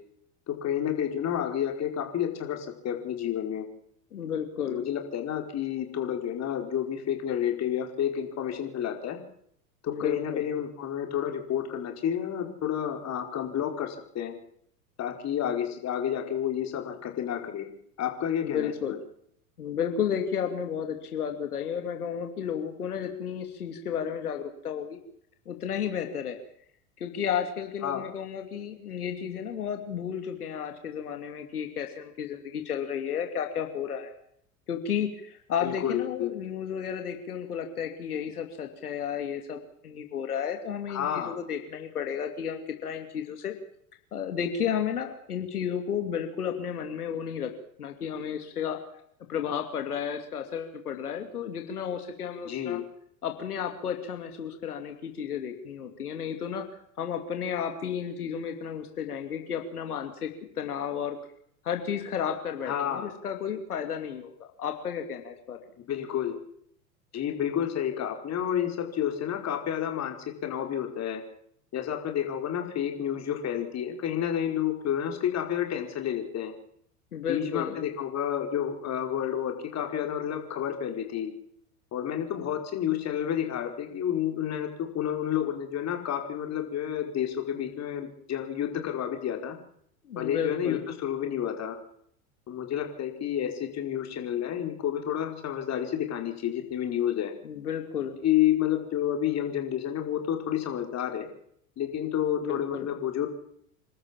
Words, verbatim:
तो कहीं न कहीं जो ना आगे जाके काफ़ी अच्छा कर सकते हैं अपने जीवन में। तो बिल्कुल। मुझे लगता है ना कि थोड़ा जो है ना, जो भी फेक नैरेटिव या फेक इन्फॉर्मेशन फैलाता है, तो कहीं न बिल्कुल। कहीं उनको हमें थोड़ा रिपोर्ट करना चाहिए या थोड़ा अ, कम ब्लॉक कर सकते हैं, ताकि आगे से आगे जाके वो ये सब हरकतें ना करे। आपका क्या कहना है इस बिल्कुल। पर? बिल्कुल, देखिए आपने बहुत अच्छी बात बताई और मैं कहूँगा कि लोगों को ना जितनी इस चीज़ के बारे में जागरूकता होगी, उतना ही बेहतर है। क्योंकि आजकल के लोग हाँ, मैं कहूँगा कि ये चीज़ें ना बहुत भूल चुके हैं आज के ज़माने में कि कैसे उनकी ज़िंदगी चल रही है या क्या-क्या हो रहा है। क्योंकि आप देखिए बिल्कुल। ना वो न्यूज़ वग़ैरह देख के उनको लगता है कि यही सब सच है या ये सब ही हो रहा है, तो हमें इन चीज़ों हाँ, को देखना ही पड़ेगा कि हम कितना इन चीज़ों से अ, देखिए हमें ना इन चीज़ों को बिल्कुल अपने मन में वो नहीं रखना कि हमें इसका प्रभाव पड़ रहा है, इसका असर पड़ रहा है, तो जितना हो सके हमें उतना जी, अपने आप को अच्छा महसूस कराने की चीज़ें देखनी होती हैं, नहीं तो ना हम अपने आप ही इन चीज़ों में इतना घुसते जाएँगे कि अपना मानसिक तनाव और हर चीज़ खराब कर बैठेंगे, हाँ, जिसका कोई फ़ायदा नहीं होगा। आपका क्या कहना है इस बारे में? बिल्कुल। जी, बिल्कुल सही कहा आपने और इन सब चीज़ों से ना काफ़ी ज़्यादा मानसिक तनाव भी होता है। जैसा आपने देखा होगा ना, फेक न्यूज़ जो फैलती है, कहीं न कहीं लोग जो है उसकी काफ़ी ज़्यादा टेंशन ले लेते हैं। बीच में बिल्कुल, आपने देखा होगा जो अ, वर्ल्ड वॉर की काफ़ी ज़्यादा मतलब खबर फैल रही थी और मैंने तो बहुत से न्यूज़ चैनल पे दिखा रहे थे कि उन उन्होंने तो उन उन लोगों ने जो है ना काफ़ी मतलब जो है देशों के बीच में ज युद्ध करवा भी दिया था। भले ही जो है ना बिल्कुल, युद्ध शुरू भी नहीं हुआ था। तो मुझे लगता है कि ऐसे जो न्यूज़ चैनल हैं, इनको भी थोड़ा समझदारी से दिखानी चाहिए जितनी भी न्यूज़ है। बिल्कुल, कि मतलब जो अभी यंग जनरेशन है वो तो थोड़ी समझदार है, लेकिन तो थोड़े बिल्कुल। मतलब बुजुर्ग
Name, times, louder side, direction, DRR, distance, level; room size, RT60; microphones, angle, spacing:
voice 1, 0.5-3.7 4.7-9.2 9.8-14.3 15.0-17.7 18.0-18.9 27.8-28.1 35.6-36.3 40.9-41.4 52.4-52.8 62.6-63.1 65.9-66.4 67.1-70.2 70.4-71.2 71.7-76.5 77.3-81.3 81.9-89.6 90.1-91.7 92.5-97.3 98.2-101.3 101.8-103.3, left 10 dB, 35° left, 4 dB, 5.0 m, -30 dB
voice 2, 4.1-4.8 9.9-10.4 18.4-18.9 19.6-25.0 25.5-26.4 27.0-34.1 34.7-43.5 44.1-47.5 47.8-48.8 49.3-52.8 53.2-56.6 57.0-61.2 61.6-65.6 77.1-77.8 90.1-90.8 97.4-98.2 102.4-102.9, left 8 dB, 90° left, 5 dB, 2.8 m, -32 dB
27.5 x 13.0 x 7.4 m, 0.68 s
hypercardioid pair, 95°, 44 cm